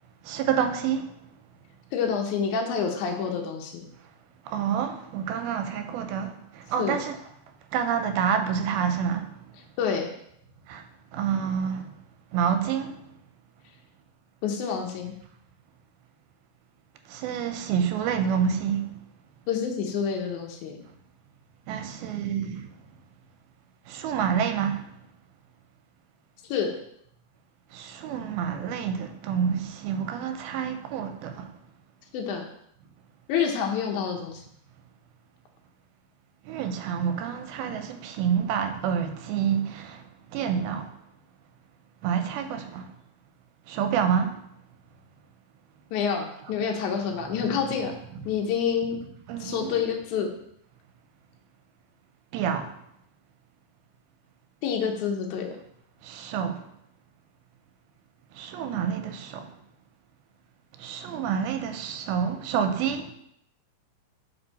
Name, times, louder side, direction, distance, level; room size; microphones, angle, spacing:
voice 1, 0.3-1.1 4.5-7.2 7.7-9.3 10.7-10.8 11.1-11.9 12.3-13.0 17.1-18.9 21.7-22.7 23.9-24.9 27.7-31.5 36.5-40.0 40.3-40.9 42.0-42.9 43.7-44.4 47.4-47.5 48.1-48.2 49.3-49.8 52.3-52.7 56.0-56.6 58.4-59.5 60.8-63.1, right 7 dB, 85° right, 2.5 m, -28 dB
voice 2, 1.9-3.9 6.8-7.0 9.8-10.1 14.4-15.1 19.5-20.8 26.5-26.8 32.1-32.5 33.3-34.4 45.9-47.9 48.3-49.0 49.4-50.3 54.6-55.5, left 7 dB, 75° left, 1.8 m, -28 dB
5.4 x 5.3 x 4.0 m
omnidirectional pair, 4.3 m